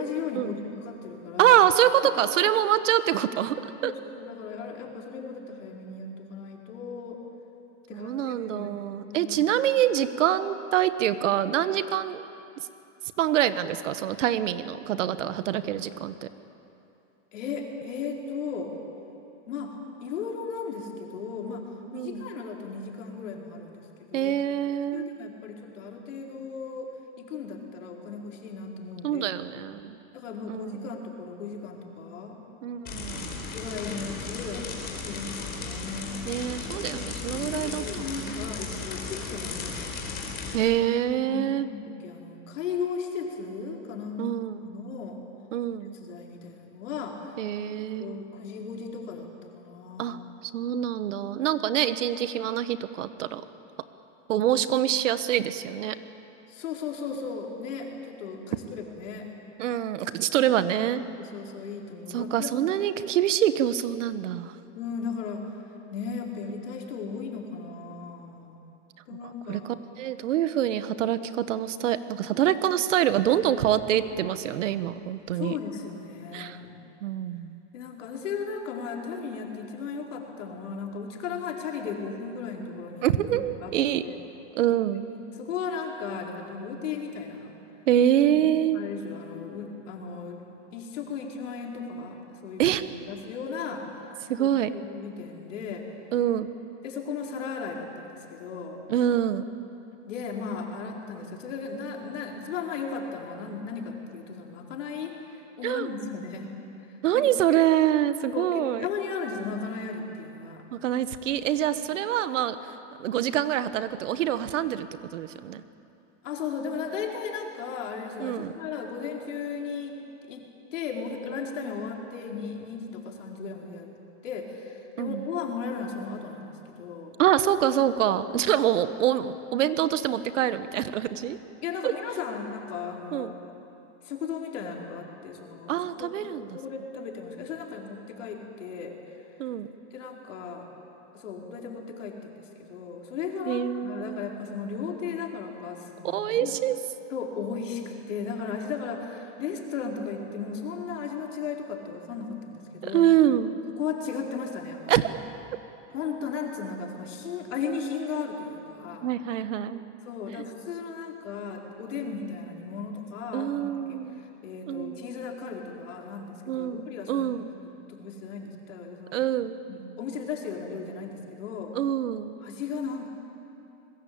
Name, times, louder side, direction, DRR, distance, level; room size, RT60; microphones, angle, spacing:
voice 1, 0.0-1.6 2.0-2.1 3.8-7.2 7.9-8.7 9.1-9.5 17.3-18.8 19.5-19.7 20.0-24.3 24.9-26.9 27.2-29.7 30.1-32.4 33.5-34.7 35.0-36.5 36.9-37.1 37.5-39.9 41.2-44.3 44.6-45.2 45.8-47.2 48.0-50.2 56.5-59.3 61.2-62.7 64.7-65.5 65.9-68.6 69.1-69.7 75.3-76.7 77.7-83.7 84.0-84.2 85.1-87.6 88.3-88.5 88.7-90.4 90.7-93.9 94.4-95.9 96.8-98.8 100.0-105.2 105.6-106.5 107.1-107.3 108.3-110.6 111.7-111.8 116.2-120.0 120.3-120.4 120.7-123.9 124.2-126.5 126.8-127.2 128.3-128.4 131.6-133.5 134.0-138.9 139.9-140.7 141.1-146.6 147.1-153.0 153.8-154.9 155.9-159.1 160.0-169.1 169.7-171.7 172.4-173.1, left 5 dB, 80° left, 1 dB, 4.5 m, -36 dB
voice 2, 1.4-3.9 7.9-12.2 13.2-16.3 21.9-22.3 24.1-25.1 29.0-30.0 30.5-30.9 32.6-33.5 36.3-37.8 38.2-38.4 40.5-41.7 44.2-44.6 45.5-46.0 47.4-48.3 50.0-50.2 50.5-53.4 54.3-55.9 59.6-61.0 62.1-64.5 69.5-75.6 76.3-76.6 77.0-77.6 83.0-84.0 84.5-85.1 87.9-88.8 92.6-92.8 94.3-94.8 96.1-96.5 98.9-99.4 105.6-105.9 107.0-108.8 110.7-114.9 115.1-115.6 118.2-118.5 125.0-125.3 127.2-131.4 131.8-131.9 133.1-133.3 135.7-136.5 139.4-139.7 143.5-144.2 146.0-146.7 152.8-153.5 154.9-155.0 159.0-159.8 163.3-164.3 164.7-165.0 166.5-167.5 169.1-169.6 171.7-172.4, right 11 dB, 80° right, 13 dB, 1.4 m, -25 dB
sound 1, 32.8-40.5, left 4 dB, 25° left, 4.5 m, -35 dB
26.5 x 21.5 x 8.7 m, 2.8 s
supercardioid pair, 155°, 37 cm